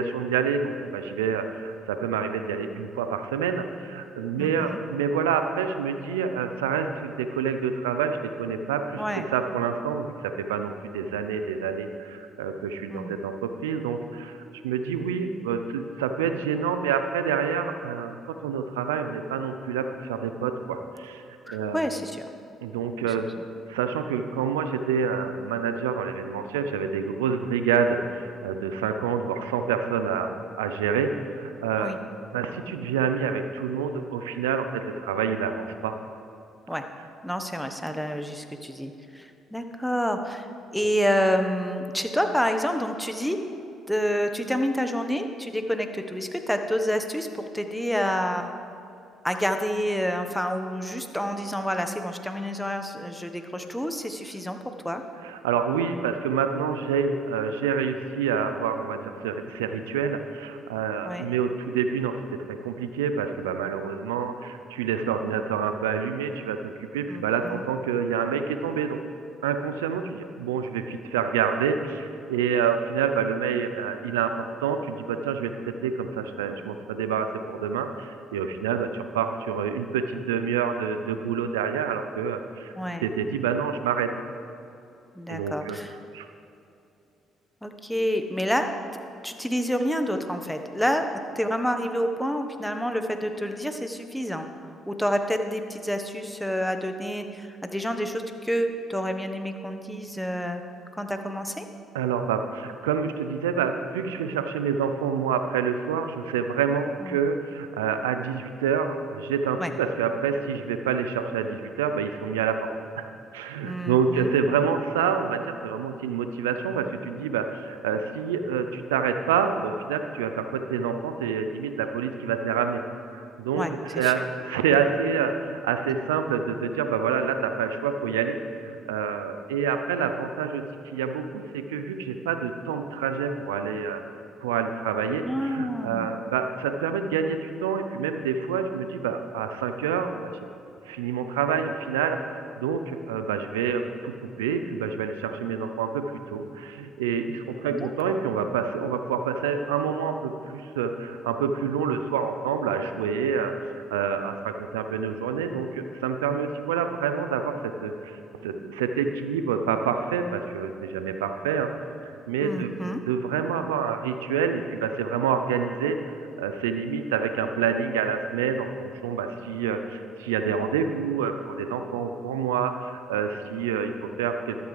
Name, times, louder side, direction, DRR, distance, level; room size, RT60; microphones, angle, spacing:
voice 1, 0.0-14.4 14.6-21.8 22.6-23.3 23.7-32.0 32.3-35.9 55.2-69.0 69.4-82.7 83.0-84.1 85.3-85.8 86.1-86.3 101.9-112.7 113.0-113.1 113.3-122.8 123.1-134.0 134.4-140.3 140.9-144.1 144.4-146.0 146.3-153.5 153.9-161.7 162.3-162.7 163.1-166.0 166.4-174.6, right 7 dB, 90° right, 9 dB, 0.6 m, -27 dB
voice 2, 4.3-4.8 9.0-9.2 12.9-13.2 21.5-22.2 23.0-23.1 31.8-32.0 36.7-36.8 37.2-40.4 40.7-43.4 43.9-48.5 49.2-54.6 54.8-55.0 61.0-61.3 67.1-67.7 82.7-83.1 85.2-85.9 87.6-88.7 89.2-91.1 91.3-94.5 94.9-100.6 100.9-101.6 107.0-107.2 109.6-109.7 113.6-114.3 123.5-124.2 135.2-136.1 147.7-148.2 162.4-163.0, equal, ahead, 6 dB, 1.2 m, -28 dB
14.0 x 12.0 x 3.4 m, 2.7 s
hypercardioid pair, 50°, 0 cm